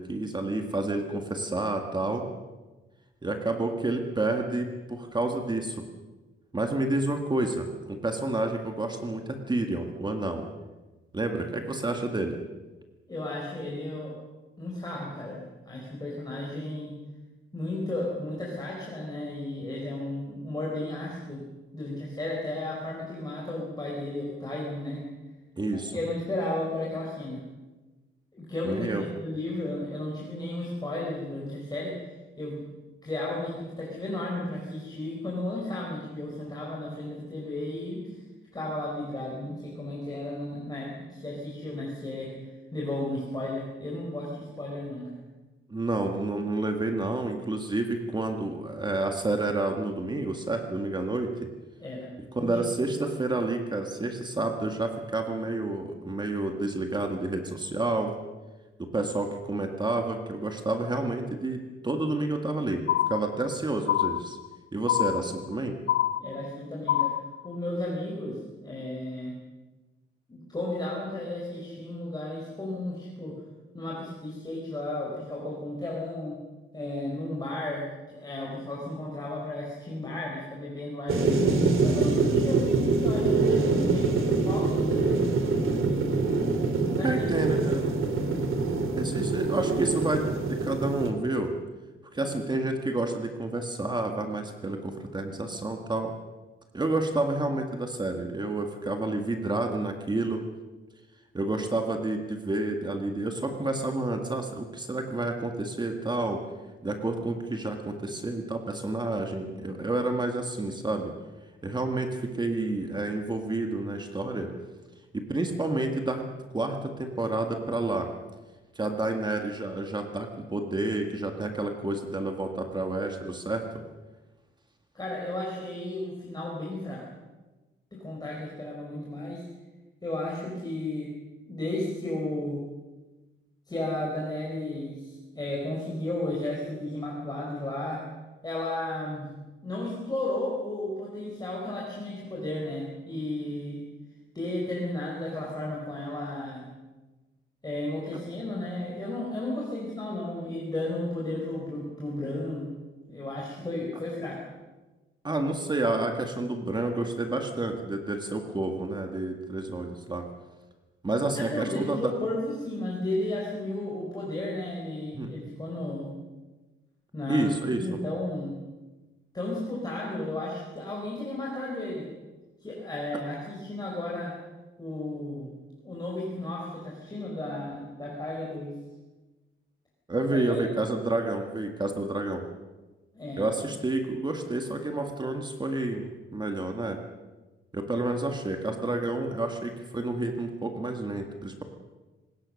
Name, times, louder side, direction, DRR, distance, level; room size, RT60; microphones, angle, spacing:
voice 1, 0.0-2.3 3.2-5.8 6.5-10.4 11.1-12.4 25.6-26.0 28.7-29.0 45.7-51.3 52.4-58.1 58.8-64.4 64.7-65.8 87.0-88.0 89.0-91.5 92.1-96.1 96.7-100.4 101.3-106.4 106.8-111.1 111.6-114.5 115.1-116.3 116.5-118.1 118.8-123.8 155.2-160.3 161.0-162.1 165.1-165.3 167.3-167.9 180.1-182.5 183.4-187.0 187.7-191.6, right 2 dB, 20° right, 4 dB, 1.8 m, -29 dB
voice 2, 13.1-14.1 14.6-16.9 17.5-21.4 21.7-25.0 25.7-27.4 28.3-32.7 33.0-38.3 38.5-42.3 42.7-45.2 51.8-52.1 52.4-52.9 66.2-67.2 67.4-69.3 70.3-73.4 73.7-76.4 76.7-81.5 81.8-85.2 86.9-87.5 92.2-92.4 124.9-127.1 127.9-129.5 130.0-131.1 131.5-132.6 133.7-138.0 138.4-139.3 139.6-143.8 144.3-146.6 147.6-152.7 153.1-154.5 161.3-166.1 167.1-167.5 167.8-168.5 169.3-172.1 172.6-174.4 174.8-175.5 175.8-178.7 180.3-180.8 183.1-183.5, left 1 dB, 20° left, -3 dB, 4.7 m, -34 dB
sound 1, 62.9-63.6 63.9-64.6 64.9-65.6 65.9-66.6 66.9-67.6, left 12 dB, 75° left, 0.7 m, -26 dB
sound 2, 81.1-91.1, right 3 dB, 75° right, 3.2 m, -25 dB
25.5 x 20.0 x 6.5 m, 1.2 s
wide cardioid pair, 165°, 21 cm